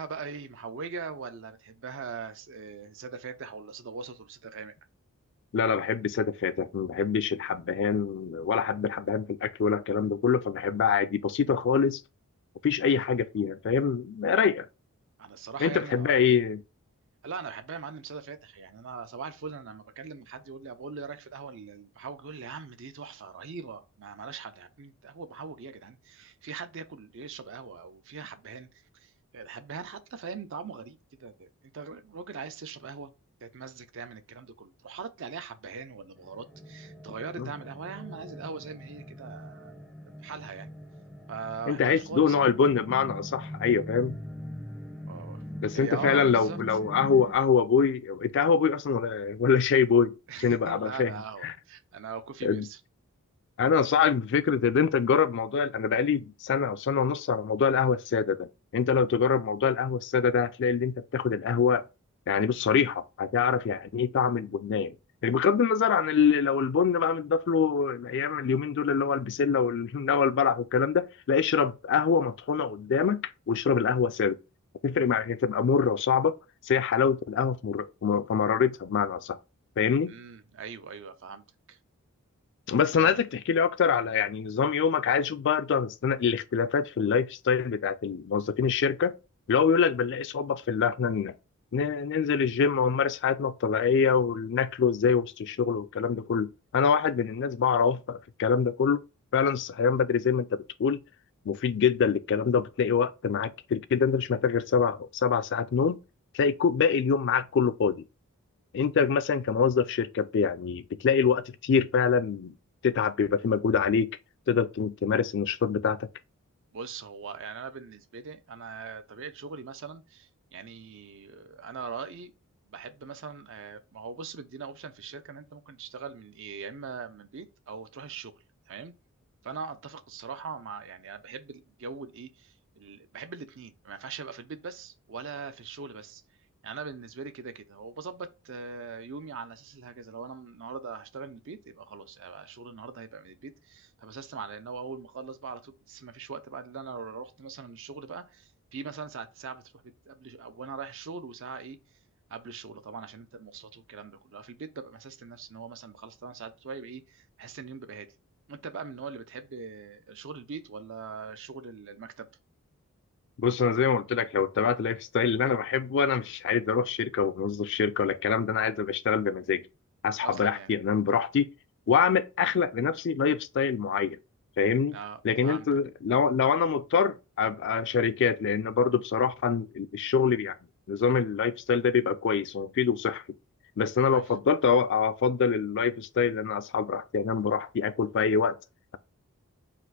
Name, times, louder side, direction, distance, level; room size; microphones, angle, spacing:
voice 1, 0.0-4.7 15.2-16.1 17.2-28.7 28.9-33.1 33.4-39.7 40.2-40.7 41.3-42.5 45.1-45.4 45.7-46.6 50.3-52.8 80.0-81.4 81.7-81.8 82.9-83.2 116.7-122.3 122.7-128.4 128.7-128.9 129.4-136.2 136.6-151.8 152.3-158.1 158.5-162.3 170.2-170.7 174.9-175.7 184.0-184.2, right 5 dB, 60° right, 0.5 m, -41 dB
voice 2, 5.5-12.0 12.6-14.7 15.6-16.6 37.4-37.5 41.7-44.2 45.6-51.1 51.4-51.5 52.4-52.7 53.6-61.8 62.3-65.0 65.2-74.4 74.8-76.4 76.7-79.4 79.8-80.1 82.7-89.1 89.5-91.3 91.7-99.0 99.3-101.0 101.5-106.0 106.3-108.0 108.7-112.5 112.8-114.1 114.5-116.1 163.4-169.6 170.0-171.5 171.9-174.2 174.6-175.0 175.2-180.6 180.9-183.2 183.8-188.6, left 6 dB, 55° left, 0.3 m, -25 dB
sound 1, 36.2-47.3, equal, ahead, 0.5 m, -42 dB
4.2 x 2.5 x 4.0 m
head